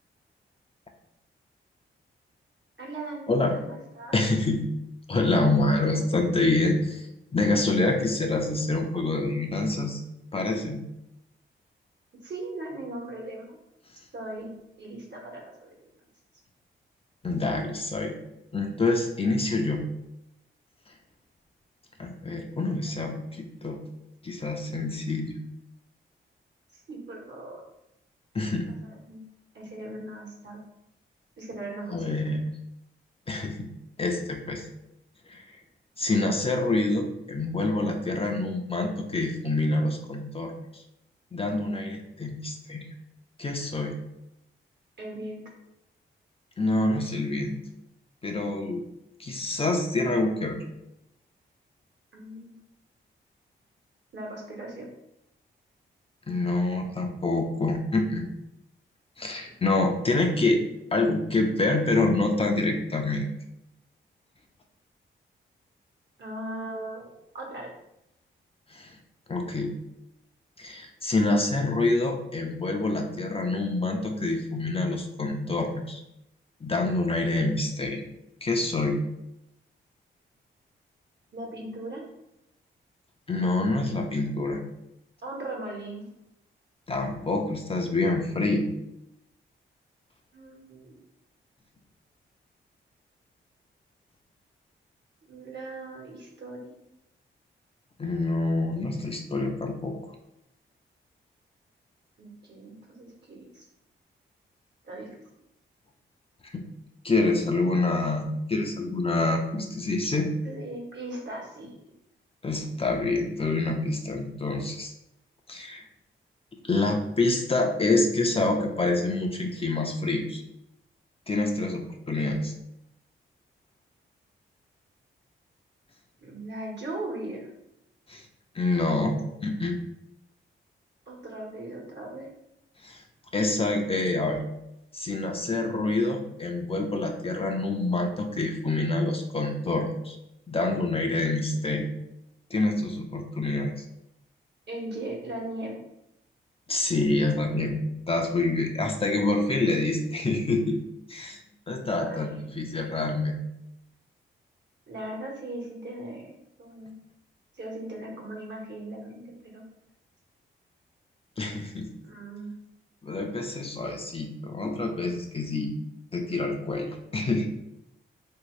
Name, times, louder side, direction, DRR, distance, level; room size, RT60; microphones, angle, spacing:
voice 1, 2.8-4.2 12.2-13.6 14.1-14.5 14.8-15.7 26.7-27.6 28.8-29.2 29.5-30.6 31.4-32.4 45.0-45.4 52.1-52.6 54.1-54.9 66.2-67.7 81.3-82.0 85.2-86.1 90.3-91.0 95.3-96.8 102.2-103.6 104.8-105.2 110.4-111.7 126.2-127.5 131.1-132.3 144.7-145.8 151.8-152.4 154.9-156.9 157.5-159.7 162.0-162.5, right 1 dB, 60° right, 0 dB, 1.2 m, -38 dB
voice 2, 4.1-4.7 5.1-7.1 7.3-10.0 10.3-10.8 17.2-18.2 18.5-19.9 22.0-23.8 24.2-25.4 28.3-28.7 31.9-32.4 33.3-33.7 34.0-34.7 35.3-35.4 36.0-40.8 41.3-42.8 43.4-44.0 46.6-47.6 48.2-48.8 49.2-50.6 56.3-58.3 59.2-60.6 60.9-63.3 68.7-68.9 69.3-69.7 70.6-76.0 76.6-78.0 78.4-79.0 83.3-84.6 86.9-88.7 98.0-100.0 106.4-106.6 107.0-110.3 112.4-114.9 115.5-115.8 116.6-120.4 121.3-122.5 128.1-128.2 128.5-129.8 132.8-133.0 133.3-134.4 134.9-140.2 140.5-141.9 142.5-143.8 146.7-147.8 148.1-150.8 151.1-151.4 151.7-153.4 161.4-161.9 163.0-165.7 166.1-167.5, left 2 dB, 30° left, 3 dB, 0.5 m, -26 dB
3.0 x 2.7 x 3.0 m, 0.83 s
supercardioid pair, 50°, 21 cm